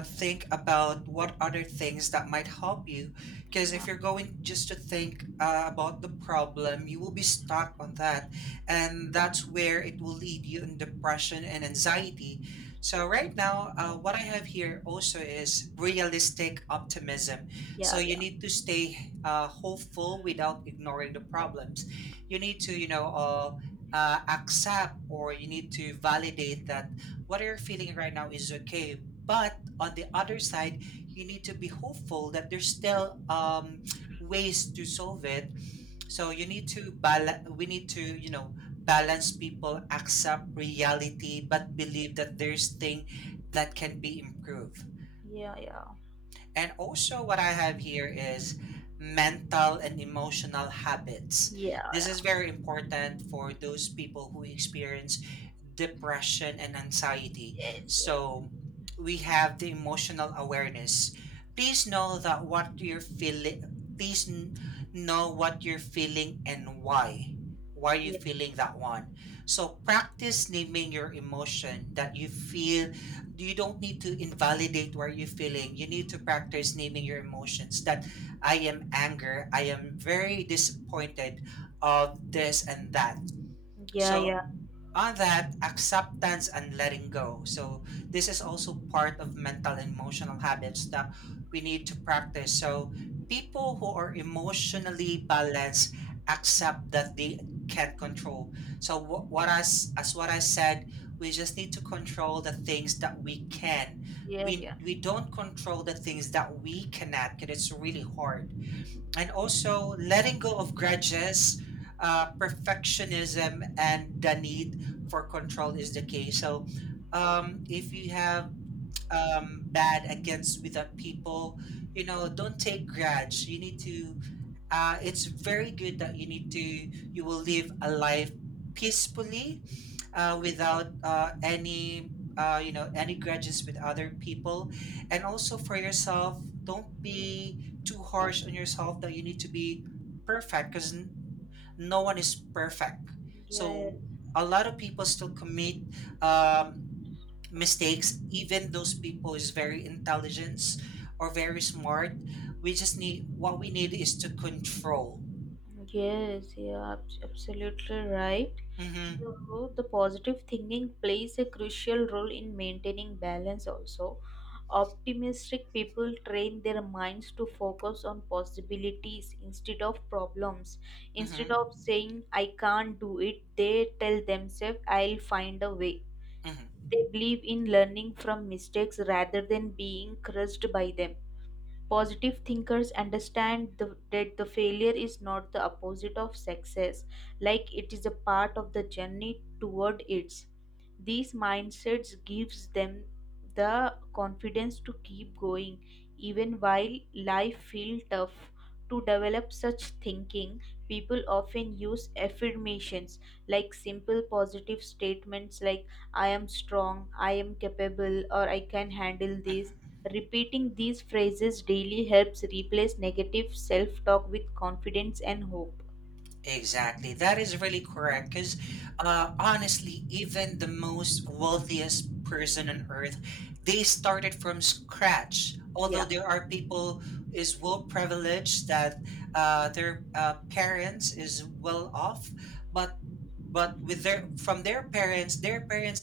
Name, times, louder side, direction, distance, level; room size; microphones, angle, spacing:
voice 1, 0.0-5.1 5.4-5.9 6.2-20.5 20.8-23.5 23.9-29.0 29.3-29.5 29.8-44.7 46.3-51.6 51.9-58.5 59.0-63.5 64.0-67.3 67.8-83.1 84.0-84.3 84.9-91.8 92.1-92.9 93.3-97.4 97.7-114.7 115.1-116.8 117.1-118.5 119.1-124.1 124.7-128.3 128.8-132.1 132.4-136.3 136.7-137.5 137.9-139.7 140.3-141.1 141.5-142.9 143.5-144.0 144.3-146.8 147.5-155.2 158.8-159.2 171.2-171.5 176.4-176.7 216.4-236.0, right 7 dB, 75° right, 0.9 m, -32 dB
voice 2, 13.4-13.9 17.5-18.0 28.0-28.1 31.7-31.8 36.6-36.7 39.2-39.3 39.7-39.8 40.4-40.5 41.7-41.8 43.9-44.0 44.5-44.6 45.3-45.7 47.7-47.9 49.6-50.3 51.5-52.1 52.7-53.5 57.6-57.8 60.6-60.7 62.5-62.6 64.4-64.7 68.0-68.2 71.7-71.8 73.8-73.9 74.2-75.3 76.3-76.4 76.7-76.8 77.9-78.0 78.8-79.0 79.5-79.7 82.3-82.5 82.8-83.5 83.9-84.6 87.1-87.3 87.7-88.0 88.7-90.5 90.7-90.9 92.2-92.3 92.5-93.2 93.7-93.8 94.4-95.2 96.0-96.1 97.2-97.3 98.0-98.3 98.7-98.8 99.7-100.0 100.5-100.6 102.6-103.3 104.0-105.3 107.9-108.1 108.6-108.8 109.5-111.8 112.5-112.6 113.4-113.5 113.8-115.1 115.6-116.8 117.8-117.9 118.4-118.9 119.8-120.7 122.2-122.9 124.3-124.4 125.2-126.7 127.1-127.2 127.8-128.0 128.6-128.7 131.3-131.7 132.1-132.3 132.7-133.5 134.0-134.7 135.6-135.8 136.0-136.2 138.8-139.0 143.5-143.9 145.2-145.3 145.7-145.9 146.8-147.2 148.1-148.4 148.8-149.3 149.6-149.8 151.8-152.5 153.0-153.2 153.5-154.5 155.2-155.4 155.9-157.0 157.5-158.5 159.1-159.7 159.9-161.3 161.6-163.6 164.0-164.1 164.7-165.3 165.7-167.2 167.6-168.4 168.7-169.2 169.7-170.5 171.2-173.3 173.6-175.9 176.9-180.5 180.7-181.1 181.9-184.3 184.6-186.3 186.8-186.9 187.4-187.8 188.3-188.6 189.0-189.3 189.6-190.2 191.1-192.0 192.3-192.5 192.8-193.0 193.6-193.9 194.2-194.7 195.1-195.7 196.2-198.3 198.9-199.7 200.1-200.5 200.9-203.0 203.5-205.8 206.1-209.6 210.1-212.2 212.5-213.4 213.7-215.6 219.3-219.4 219.8-219.9 220.6-222.2 222.6-222.8 224.2-224.3 225.9-226.0 226.5-227.2 227.9-228.3 228.6-228.9 231.0-231.1 234.2-234.4 235.3-235.9, right 2 dB, 10° right, 0.7 m, -33 dB
7.8 x 3.6 x 3.7 m
supercardioid pair, 90°, 0 cm